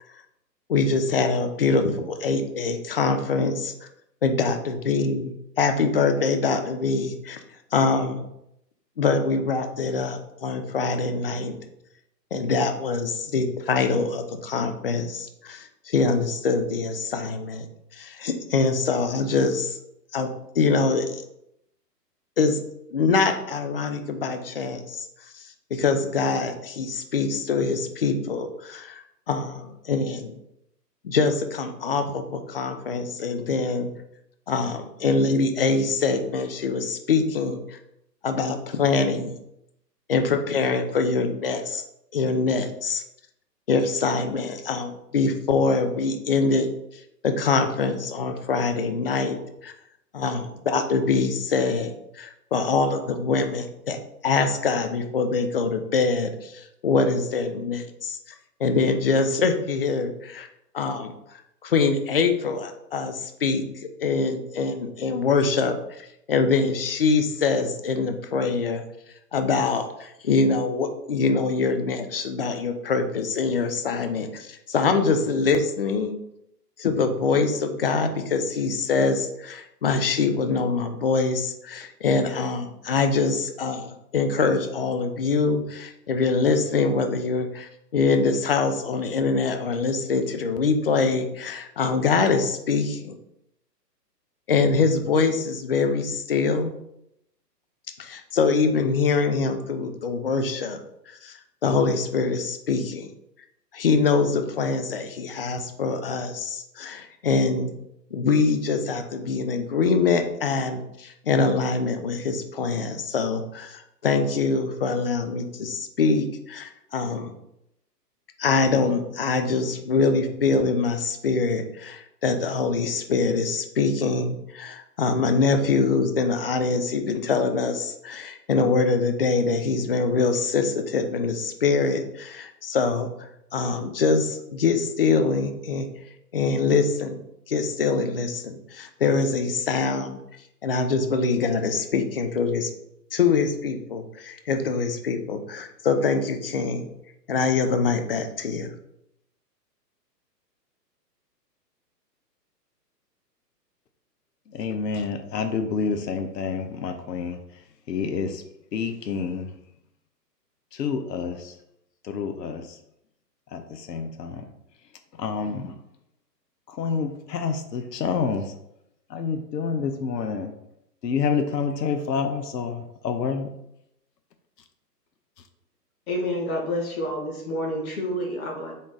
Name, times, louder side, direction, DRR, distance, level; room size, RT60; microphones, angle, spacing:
voice 1, 0.7-3.7 4.2-5.3 5.6-7.4 7.7-8.2 9.0-11.5 12.3-17.7 17.9-19.8 20.1-20.3 20.5-21.2 22.4-22.6 22.9-25.1 25.3-30.4 31.0-33.9 34.5-37.8 38.2-39.3 40.1-41.8 42.1-43.0 43.7-46.7 47.2-49.4 49.6-49.7 50.1-54.0 54.2-58.2 58.6-60.5 60.7-61.1 61.6-63.6 64.0-68.8 69.3-76.2 76.8-93.2 94.5-96.7 98.0-100.8 101.1-103.1 103.7-107.7 108.1-117.3 118.4-133.1 133.5-135.9 136.3-137.2 137.5-140.2 140.6-142.7 143.1-146.9 147.3-148.7, left 4 dB, 40° left, 6 dB, 0.4 m, -24 dB
voice 2, 154.5-157.4 157.9-158.4 158.7-159.5 160.8-161.5 162.0-162.7 163.5-164.5 165.2-165.7 166.7-168.5 169.1-170.5 171.0-173.5, left 5 dB, 75° left, 8 dB, 0.7 m, -28 dB
voice 3, 176.1-178.7, left 1 dB, 55° left, 0 dB, 1.7 m, -28 dB
3.7 x 3.6 x 3.9 m, 0.81 s
hypercardioid pair, 135°, 50 cm